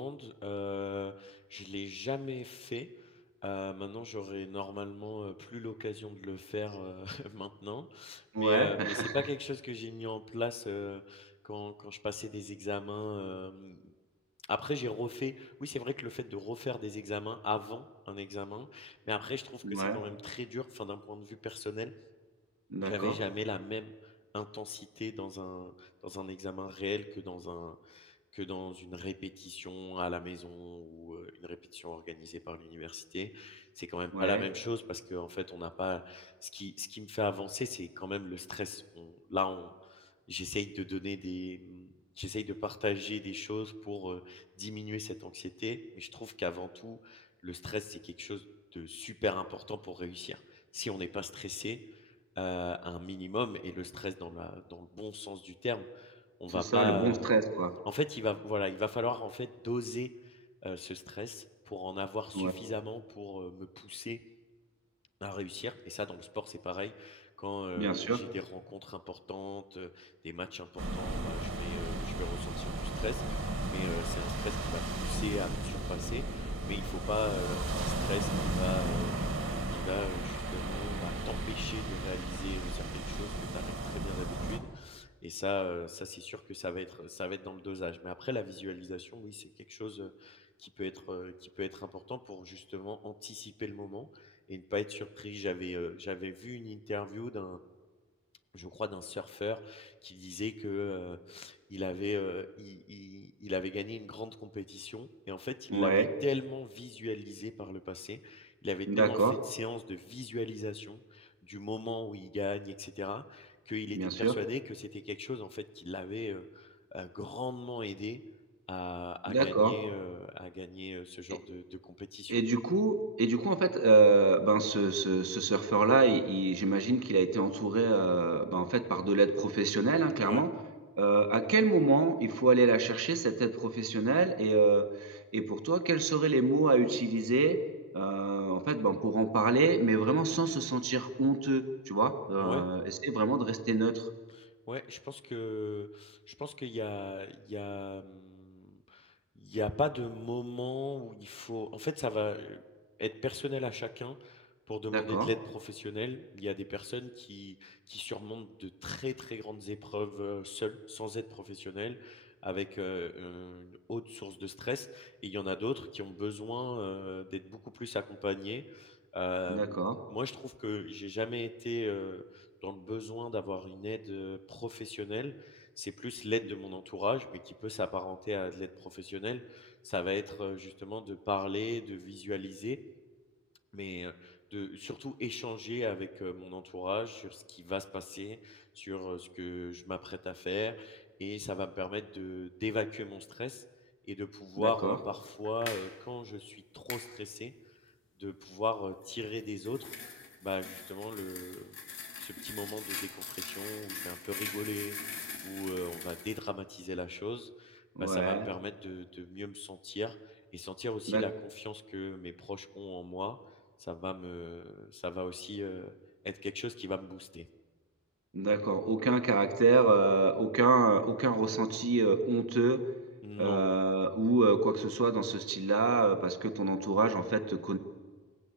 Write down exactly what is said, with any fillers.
Heu, je l'ai jamais fait. Heu, maintenant j'aurai normalement, heu, plus l'occasion de le faire, heu, maintenant. Mais, Ouais. heu, mais c'est pas quelque chose que j'ai mis en place, heu, quand quand je passais des examens, hem. Après j'ai refait oui c'est vrai que le fait de refaire des examens avant un examen, mais après je trouve que c'est quand Ouais. même très dur, enfin d'un point de vue personnel. J'avais D'accord. jamais la même intensité dans un dans un examen réel que dans un que dans une répétition à la maison ou, heu, une répétition organisée par l'université. C'est quand même pas la même Ouais. chose parce qu'en fait on n'a pas ce qui ce qui me fait avancer, c'est quand même le stress. On là on j'essaye de donner des, mmh, j'essaye de partager des choses pour, heu, diminuer cette anxiété. Mais je trouve qu'avant tout, le stress, c'est quelque chose de super important pour réussir. Si on n'est pas stressé, heu, un minimum et le stress dans la dans le bon sens du terme, on C'est va ça, le pas, bon heu stress, quoi. en fait il va voilà, il va falloir en fait doser, heu, ce stress pour en avoir Ouais. suffisamment pour, heu, me pousser à réussir et ça dans le sport c'est pareil. Quand, Bien heu, j'ai sûr. des rencontres importantes, heu, des matchs importants, bah, je vais, heu, je vais ressentir du stress. Mais, heu, c'est un stress qui va me pousser à me surpasser. Mais il faut pas, heu, un stress qui va, heu, qui va, heu, justement, bah, t'empêcher de réaliser, heu, certaines choses que tu arrives très bien d'habitude. Et ça, heu, ça c'est sûr que ça va être ça va être dans le dosage. Mais après la visualisation, oui, c'est quelque chose, heu, qui peut être, heu, qui peut être important pour justement anticiper le moment et ne pas être surpris. J'avais, heu, j'avais vu une interview d'un je crois d'un surfeur qui disait que, heu, il avait, heu, il il il avait gagné une grande compétition et en fait il l'avait Ouais. tellement visualisé par le passé. Il avait tellement fait de D'accord. séances de visualisation du moment où il gagne et cetera, qu'il était Bien sûr. persuadé que c'était quelque chose en fait qui l'avait, heu heu, grandement aidé à à gagner, D'accord. heu, à gagner, heu, ce genre Et de de et compétition. du coup et du coup en fait, heu, ben ce ce ce surfeur-là, il il j'imagine qu'il a été entouré, heu, ben en fait par de l'aide professionnelle, hein, Ouais. clairement. Heu, à quel moment il faut aller la chercher cette aide professionnelle et heu et pour toi, quels seraient les mots à utiliser, heu, en fait, ben pour en parler, mais vraiment sans se sentir honteux, tu vois? Ouais. Heu, essayer vraiment de rester neutre. Ouais, je pense que je pense qu'il y a il y a, mmh, il y a pas de moment où il faut en fait, ça va, heu, être personnel à chacun pour demander de l'aide D'accord. professionnelle. Il y a des personnes qui qui surmontent de très, très grandes épreuves, heu, seules, sans aide professionnelle, avec, heu, une haute source de stress et il y en a d'autres qui ont besoin, heu, d'être beaucoup plus accompagnés. Hem, D'accord. moi, je trouve que j'ai jamais été, heu, dans le besoin d'avoir une aide, heu, professionnelle. C'est plus l'aide de mon entourage, mais qui peut s'apparenter à de l'aide professionnelle. Ça va être, heu, justement de parler, de visualiser, mais, heu, de surtout échanger avec, heu, mon entourage sur ce qui va se passer, sur, heu, ce que je m'apprête à faire et ça va me permettre de d'évacuer mon stress et de pouvoir, heu, D'accord. parfois, heu, quand je suis trop stressé, de pouvoir, heu, tirer des autres, bah, justement le ce petit moment de décompression où je vais un peu rigoler, où, heu, on va dédramatiser la chose, bah, ça va me Ouais. permettre de de mieux me sentir et sentir aussi la D'acc confiance que mes proches ont en moi. Ça va me ça va aussi, heu, être quelque chose qui va me booster. D'accord, aucun caractère, heu, aucun, heu, aucun ressenti, heu, honteux, Non. heu, ou, heu, quoi que ce soit dans ce style-là, heu, parce que ton entourage en fait te connaît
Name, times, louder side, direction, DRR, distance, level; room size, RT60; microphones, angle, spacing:
voice 1, 0.0-3.1 3.4-13.9 14.5-21.9 22.8-41.9 42.2-48.4 48.7-57.3 57.9-64.2 65.2-79.1 79.4-97.6 98.5-118.2 118.7-122.4 130.2-130.4 142.4-142.7 144.4-152.6 153.0-182.8 183.7-193.6 194.1-197.5 198.2-201.7 202.2-213.4 213.8-215.9 216.2-217.5 223.2-223.6, left 3 dB, 25° left, 13 dB, 0.8 m, -38 dB
voice 2, 8.3-9.1 19.6-20.0 22.7-23.2 34.1-34.4 56.7-57.7 62.3-62.5 67.8-68.2 105.7-106.1 108.9-109.3 113.9-114.3 119.3-119.8 122.3-130.5 131.0-137.6 137.9-144.1 154.9-155.3 169.5-169.9 194.6-195.0 208.0-208.4 211.1-211.2 218.3-222.8 223.4-227.8, right 3 dB, 85° right, 8 dB, 1.5 m, -27 dB
sound 1, 70.8-84.6, right 2 dB, 65° right, 2.3 m, -35 dB
sound 2, 195.5-195.9 196.9-197.1 199.3-206.4, left 6 dB, 60° left, 2.8 m, -43 dB
27.5 x 17.5 x 8.4 m, 1.5 s
head